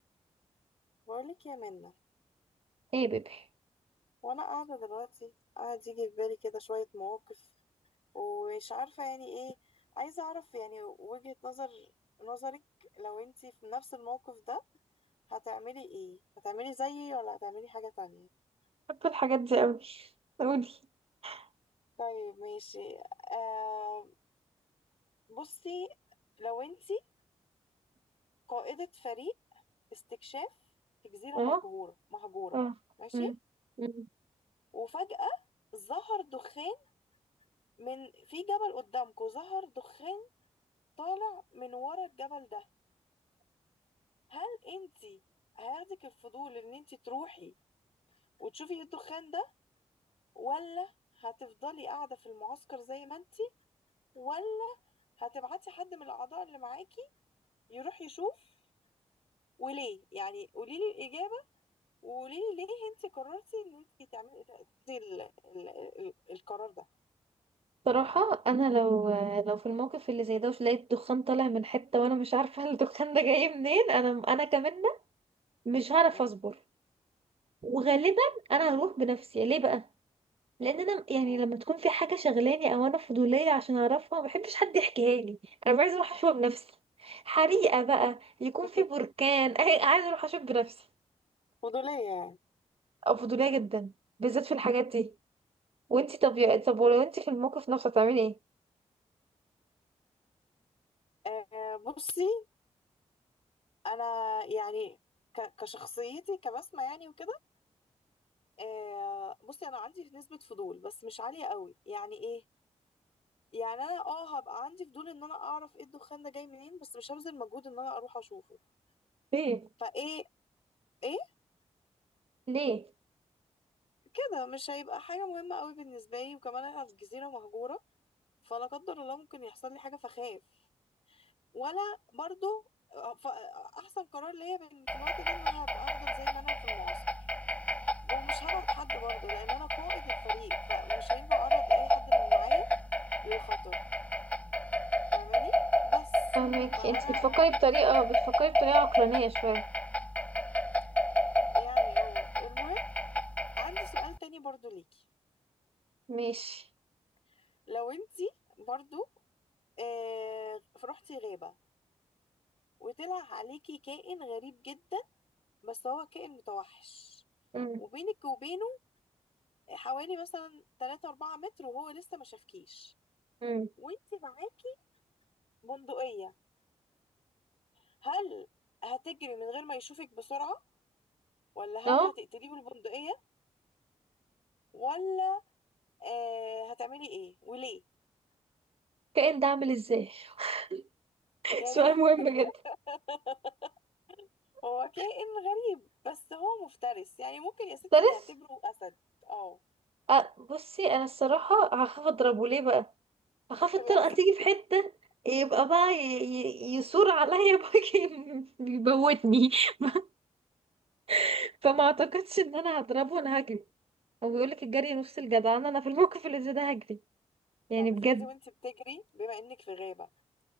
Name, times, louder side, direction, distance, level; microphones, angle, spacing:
voice 1, 1.1-1.9 4.2-7.4 8.1-9.5 10.0-11.9 12.2-14.6 15.3-18.3 22.0-24.1 25.3-25.9 26.4-27.0 28.5-29.3 29.9-30.5 31.0-32.6 33.0-33.3 34.7-35.4 35.7-36.8 37.8-40.3 41.0-42.7 44.3-45.2 45.6-47.5 48.4-49.5 50.4-50.9 51.2-53.5 54.1-54.8 55.2-57.1 57.7-58.4 59.6-61.4 62.0-63.8 64.1-66.9 76.1-76.3 81.2-81.4 88.6-88.8 91.6-92.4 101.2-102.4 103.8-105.0 105.3-107.4 108.6-112.4 113.5-118.6 119.8-120.3 121.0-121.3 124.1-127.8 128.5-130.4 131.1-131.3 131.5-132.6 132.9-137.0 138.1-142.7 143.2-143.8 145.1-145.6 145.8-146.1 146.8-147.4 151.5-152.9 153.6-154.8 157.7-158.3 158.6-159.1 159.8-161.5 162.8-165.0 165.6-167.2 167.8-168.8 169.7-172.9 173.8-174.8 175.6-176.3 178.0-178.5 178.8-180.6 181.6-183.2 184.7-185.4 186.0-187.8 191.6-192.0 192.4-193.7 194.2-194.3 194.6-198.9 199.2-199.6 203.8-204.0 206.8-206.9 217.8-220.1, left 4 dB, 55° left, 4.4 m, -39 dB
voice 2, 2.9-3.4 19.0-20.1 20.4-20.8 21.2-21.4 31.3-31.6 32.5-32.7 33.1-33.3 33.8-34.1 67.8-75.0 75.6-76.5 77.6-79.9 80.6-85.4 85.6-86.6 87.0-90.7 93.0-93.9 94.2-95.1 95.9-98.3 119.3-119.7 122.5-122.9 146.3-149.6 156.1-156.6 167.5-167.8 173.4-173.7 181.9-182.1 189.1-190.8 191.4-192.5 197.9-198.2 200.1-202.9 203.5-204.9 205.2-210.0 211.1-213.6 214.2-217.0 217.7-218.2, right 4 dB, 50° right, 1.5 m, -27 dB
sound 1, 134.9-154.2, left 1 dB, 10° left, 4.1 m, -31 dB
cardioid pair, 50°, 12 cm